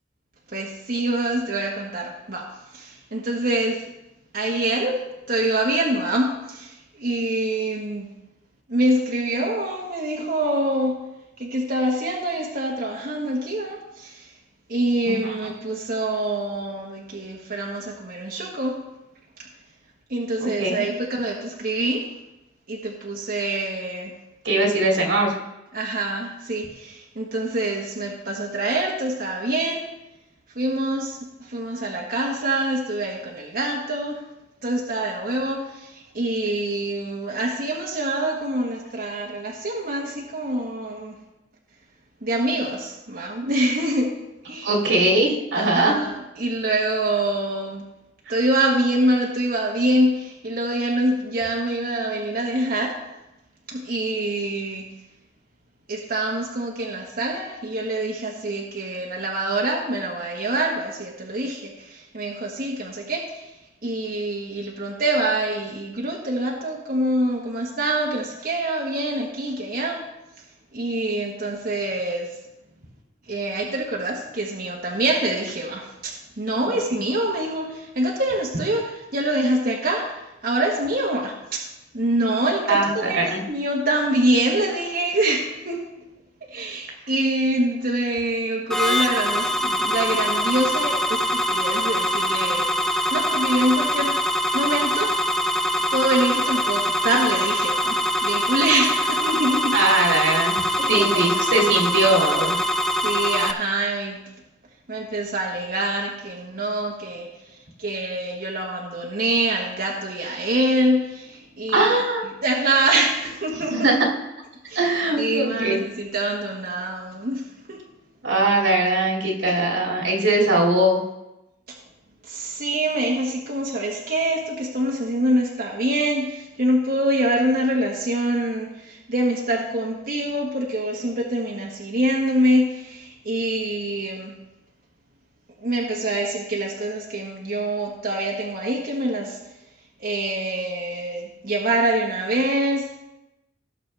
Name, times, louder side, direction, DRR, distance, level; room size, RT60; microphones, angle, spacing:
voice 1, 0.5-2.4 2.7-3.8 4.3-5.0 5.3-8.1 8.7-10.9 11.4-14.3 14.7-18.8 20.1-22.1 22.7-24.1 25.7-29.8 30.5-34.2 34.6-41.2 42.2-44.1 44.4-44.8 45.5-47.8 48.3-52.9 53.7-54.9 55.9-63.5 63.8-70.0 70.7-72.3 73.3-78.8 79.1-80.2 80.4-81.6 81.9-85.8 86.5-95.1 95.9-99.8 100.8-101.2 103.0-104.2 104.9-107.3 107.8-111.9 112.4-113.9 114.7-114.9 115.2-117.8 122.2-134.3 135.6-139.4 140.0-143.0, right 1 dB, 50° right, -2 dB, 1.3 m, -25 dB
voice 2, 24.4-25.4 44.6-46.0 82.7-83.4 99.7-102.5 111.7-112.2 113.7-114.0 114.7-115.8 118.2-121.0, right 2 dB, 90° right, -1 dB, 2.4 m, -20 dB
sound 1, 88.7-103.5, equal, ahead, 0.5 m, -23 dB
17.0 x 6.6 x 3.3 m, 0.95 s
head